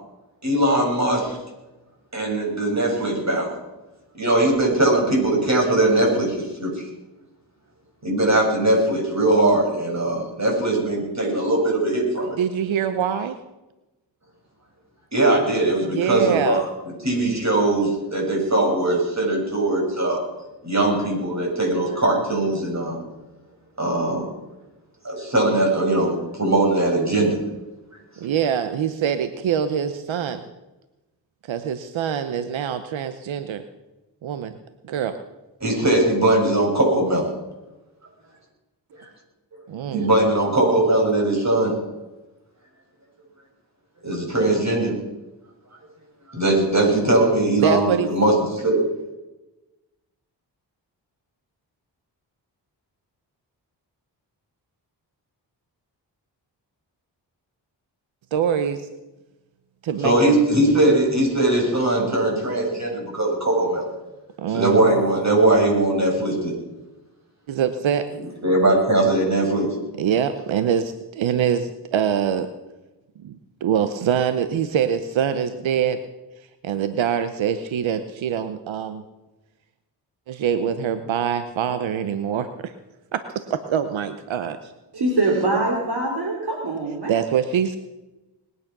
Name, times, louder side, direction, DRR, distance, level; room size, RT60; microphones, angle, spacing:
voice 1, 0.4-1.4 2.1-3.5 4.2-6.9 8.0-12.4 15.1-16.7 17.0-20.2 20.6-23.0 23.8-24.2 25.0-27.4 35.6-37.3 39.9-41.8 44.0-44.9 46.3-48.8 60.0-63.9 64.5-66.5 68.4-69.7, right 1 dB, 35° right, -1 dB, 7.6 m, -20 dB
voice 2, 12.4-13.4 15.9-16.6 28.2-30.4 31.5-33.6 34.2-34.6 34.9-35.2 39.7-40.0 47.6-48.1 58.3-58.9 59.8-60.4 64.4-64.9 67.5-68.1 70.0-72.5 73.2-76.0 76.6-79.0 80.3-82.7 83.1-84.7 87.1-87.8, right 8 dB, 90° right, 11 dB, 0.9 m, -24 dB
voice 3, 84.9-87.1, right 2 dB, 60° right, 1 dB, 3.1 m, -23 dB
21.0 x 9.5 x 6.0 m, 1.0 s
cardioid pair, 45°, 45 cm